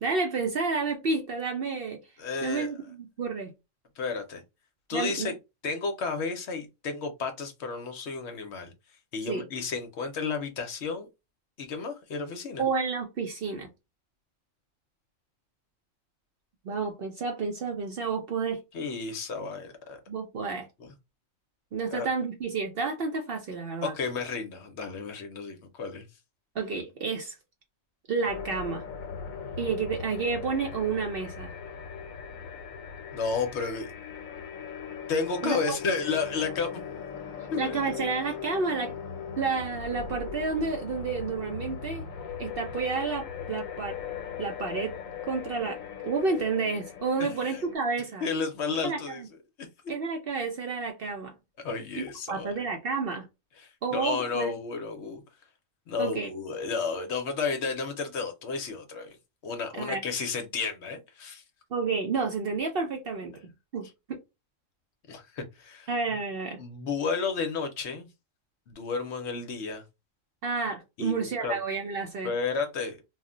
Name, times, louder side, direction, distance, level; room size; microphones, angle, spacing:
voice 1, 0.0-2.0 2.4-3.5 4.9-5.3 9.3-9.4 12.6-13.7 16.6-18.6 20.1-20.7 21.7-23.9 26.5-27.3 28.1-28.8 29.6-31.5 35.4-35.6 37.6-39.0 39.4-42.0 42.4-43.9 44.4-44.9 45.2-48.2 48.8-49.3 49.9-51.3 52.0-53.2 53.8-54.5 56.0-56.3 59.8-60.0 61.7-63.3 63.7-64.2 65.9-66.6 70.4-72.3, right 4 dB, 60° right, 0.7 m, -30 dB
voice 2, 2.2-2.7 4.0-4.4 4.9-5.3 5.6-8.7 9.1-11.1 11.6-12.6 18.7-20.0 20.8-20.9 21.9-22.1 23.8-26.1 33.1-33.9 35.1-36.7 37.5-37.8 47.2-47.6 48.2-49.2 49.6-49.9 51.6-52.7 53.6-55.2 55.9-59.2 59.4-61.4 65.1-65.9 66.6-68.1 68.7-69.8 71.0-71.6 72.2-73.0, left 5 dB, 65° left, 0.8 m, -32 dB
sound 1, 28.3-47.7, left 6 dB, 90° left, 1.0 m, -39 dB
2.4 x 2.1 x 3.6 m
omnidirectional pair, 1.4 m